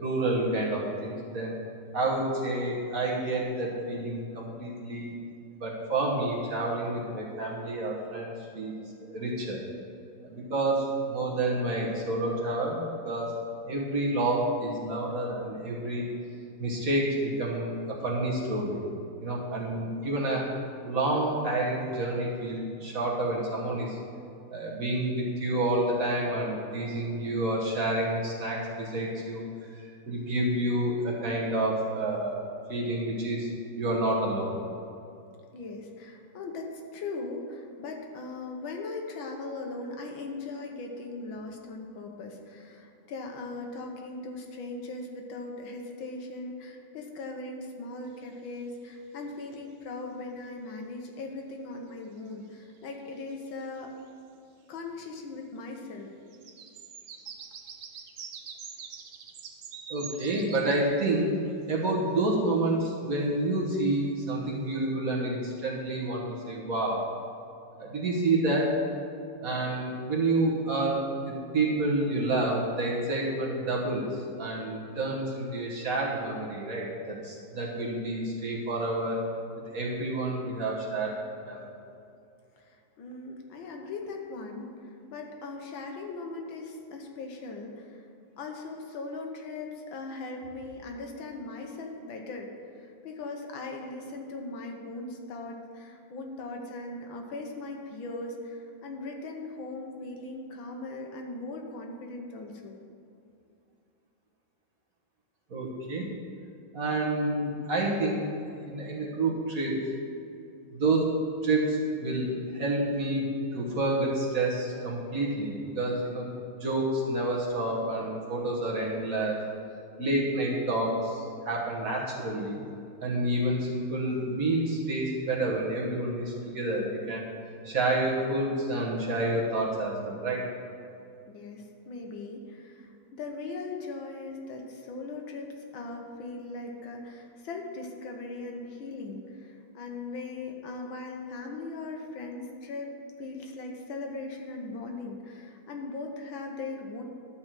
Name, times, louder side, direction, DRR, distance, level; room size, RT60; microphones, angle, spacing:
voice 1, 0.0-1.6 1.9-5.2 5.6-8.7 9.0-9.6 10.2-13.3 13.7-16.1 16.6-18.8 19.2-20.5 20.8-24.0 24.5-29.4 29.7-33.5 33.8-34.5 59.9-61.3 61.7-67.0 67.8-68.7 69.4-74.0 74.4-79.3 79.7-81.2 81.4-81.7 105.5-106.1 106.7-108.2 108.5-109.8 110.7-111.1 111.4-113.3 113.5-116.3 116.6-119.4 120.0-122.6 123.0-127.3 127.6-130.4, right 2 dB, 50° right, -3 dB, 1.5 m, -29 dB
voice 2, 35.5-36.7 36.9-53.9 54.7-56.1 82.6-88.0 88.4-92.5 92.8-102.8 131.3-142.9 143.2-147.0, left 3 dB, 75° left, 2 dB, 1.7 m, -39 dB
sound 1, 48.2-48.3 52.7-52.8 53.2-53.8 56.3-61.2 61.7-61.8, right 6 dB, 75° right, 0.7 m, -44 dB
11.5 x 4.3 x 7.4 m, 2.5 s
omnidirectional pair, 2.2 m